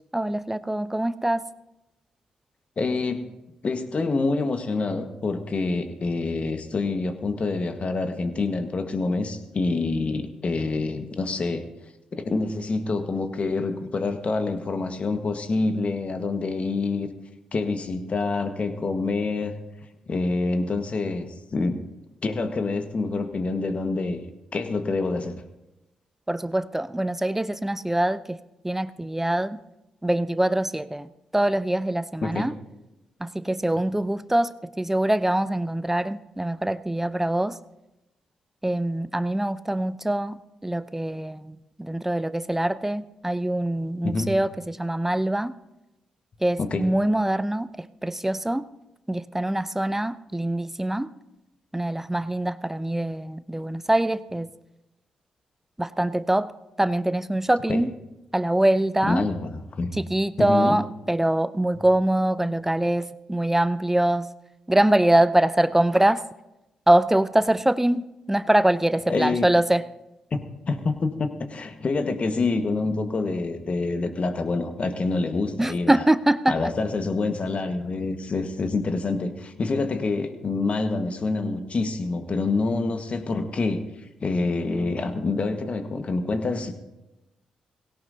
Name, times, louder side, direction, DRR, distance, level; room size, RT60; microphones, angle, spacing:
voice 1, 0.1-1.4 26.3-28.4 28.6-29.6 30.0-31.1 31.3-32.5 33.2-37.6 38.6-45.5 46.4-47.7 48.0-48.6 49.1-51.1 51.7-54.5 55.8-56.5 56.8-57.9 58.3-59.3 59.9-64.3 64.7-66.2 66.9-69.8 75.6-76.6, right 1 dB, 10° right, 15 dB, 0.6 m, -23 dB
voice 2, 2.8-3.2 3.6-11.7 12.1-17.1 17.5-19.5 20.1-21.8 22.2-24.2 24.5-25.4 32.2-32.5 44.0-44.3 46.6-46.9 57.7-57.9 59.0-59.9 60.4-60.8 69.1-69.5 70.3-70.4 70.7-76.0 76.5-83.8 84.2-86.7, left 3 dB, 50° left, 7 dB, 1.4 m, -26 dB
18.0 x 17.0 x 2.8 m, 0.96 s
hypercardioid pair, 40°, 3 cm